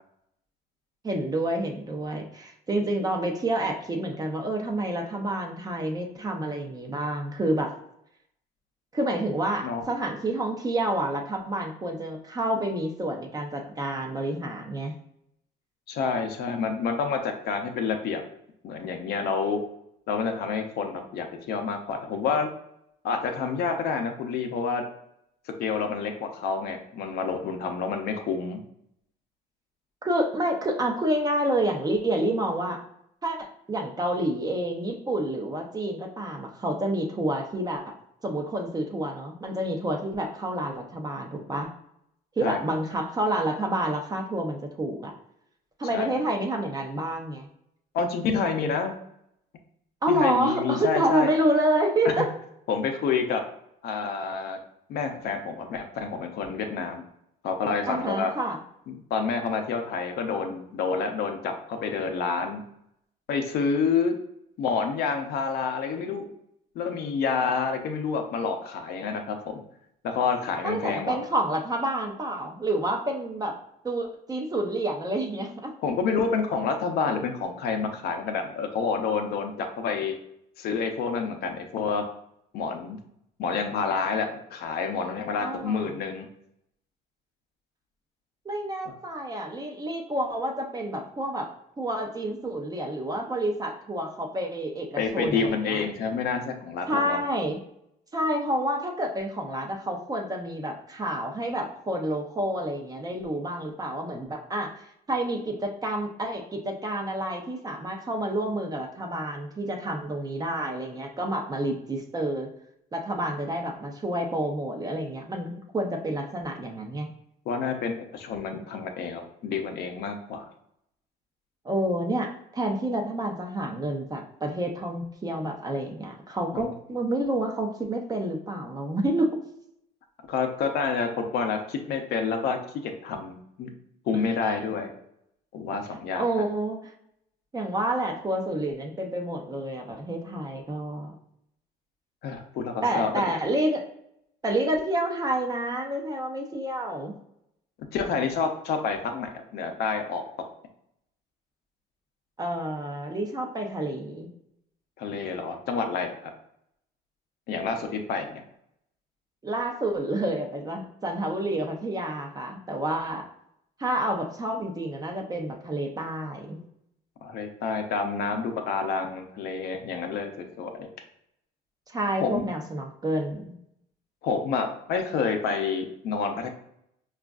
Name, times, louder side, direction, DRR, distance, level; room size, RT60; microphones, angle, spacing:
voice 1, 1.0-7.7 8.9-14.9 30.0-32.8 33.2-37.9 38.2-41.7 42.4-45.1 45.8-47.5 50.0-52.3 57.9-58.6 70.6-73.6 73.8-75.7 85.4-85.9 88.5-91.5 91.8-95.8 96.9-97.6 98.1-104.7 105.1-112.5 112.9-117.1 121.6-129.4 134.4-134.6 136.2-136.8 137.5-141.1 142.8-143.8 144.4-147.1 152.4-154.3 159.4-163.2 163.8-166.6 171.9-173.5, right 1 dB, 20° right, 2 dB, 0.6 m, -29 dB
voice 2, 15.9-18.2 18.6-19.6 20.1-22.5 23.0-24.8 25.6-28.6 42.4-42.6 45.9-46.1 47.9-48.9 50.1-51.3 52.0-52.1 52.7-53.4 53.8-54.6 54.9-57.0 57.4-58.3 58.9-62.6 63.3-64.2 64.6-66.3 66.7-69.6 70.0-71.1 75.8-80.1 80.6-82.0 82.5-83.0 83.4-86.3 95.0-97.2 117.5-120.4 126.5-126.7 130.3-132.6 132.8-133.7 134.1-134.9 135.5-136.4 142.2-143.1 147.9-150.2 155.0-156.3 157.5-158.4 167.2-170.9 172.2-172.5 174.2-176.5, left 5 dB, 70° left, 5 dB, 0.6 m, -28 dB
5.0 x 2.4 x 2.3 m, 0.76 s
cardioid pair, 110°, 17 cm